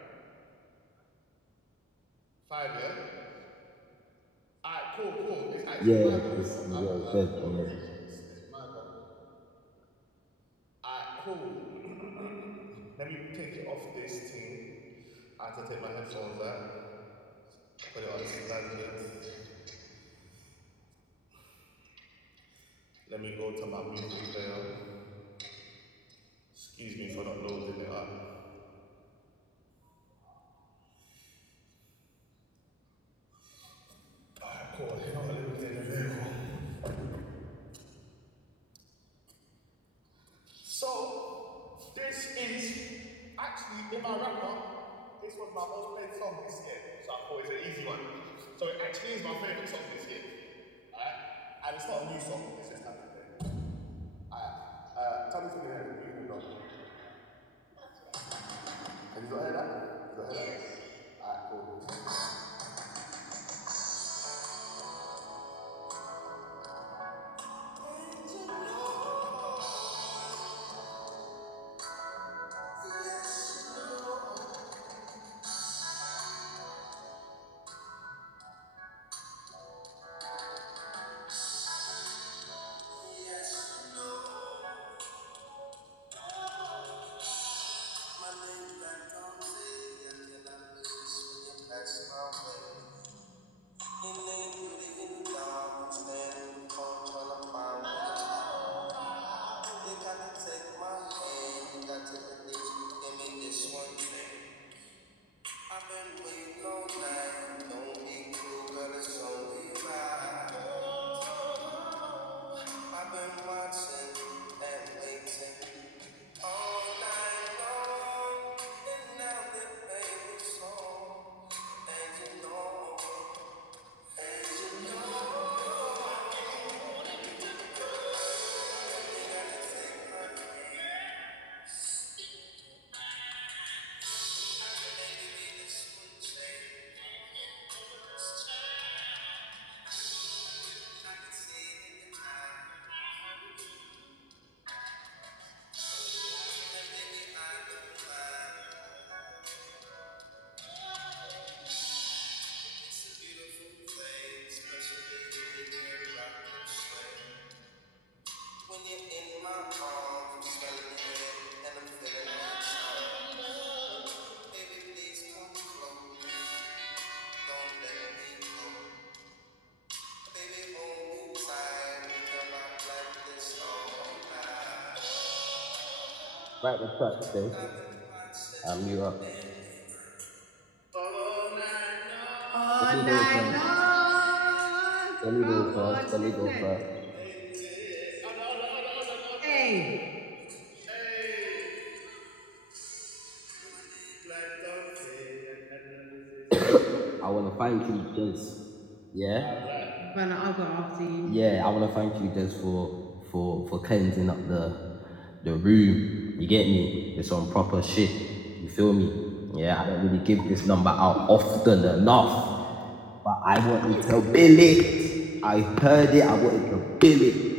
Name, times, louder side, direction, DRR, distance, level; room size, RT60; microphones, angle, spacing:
voice 1, 2.5-3.0 4.6-8.2 8.5-8.9 10.8-14.6 15.0-16.8 17.8-20.5 21.3-21.9 22.5-22.7 23.1-24.7 25.4-25.5 26.5-28.1 29.8-29.9 30.2-30.4 31.0-31.3 33.4-33.9 34.4-37.2 40.3-41.1 41.7-42.9 43.4-44.6 45.2-48.0 48.4-50.2 50.9-51.1 51.6-53.7 54.3-57.2 57.8-59.8 60.1-62.3 62.6-104.5 104.7-105.0 105.4-123.8 124.1-144.0 144.7-157.5 158.3-169.0 169.9-180.3 180.9-183.4 183.8-185.2 186.1-186.2 186.7-186.8 187.1-189.6 190.5-196.9 197.3-198.1 199.4-199.9, right 2 dB, 25° right, 0 dB, 5.8 m, -40 dB
voice 2, 5.8-7.7 176.6-177.5 178.6-179.1 182.9-183.5 185.2-186.8 196.5-196.9 197.2-198.5 199.1-199.5 201.2-202.9 203.3-204.8 205.0-206.1 206.4-208.1 208.6-209.1 209.5-212.8 213.2-215.1 215.4-217.3, equal, 5° right, 2 dB, 1.1 m, -23 dB
voice 3, 182.5-185.2 185.4-186.7 189.4-189.9 200.1-201.3 210.5-210.7 211.1-211.2 213.8-214.0 214.3-214.8, right 4 dB, 55° right, 4 dB, 1.6 m, -28 dB
27.5 x 22.5 x 9.6 m, 2.7 s
head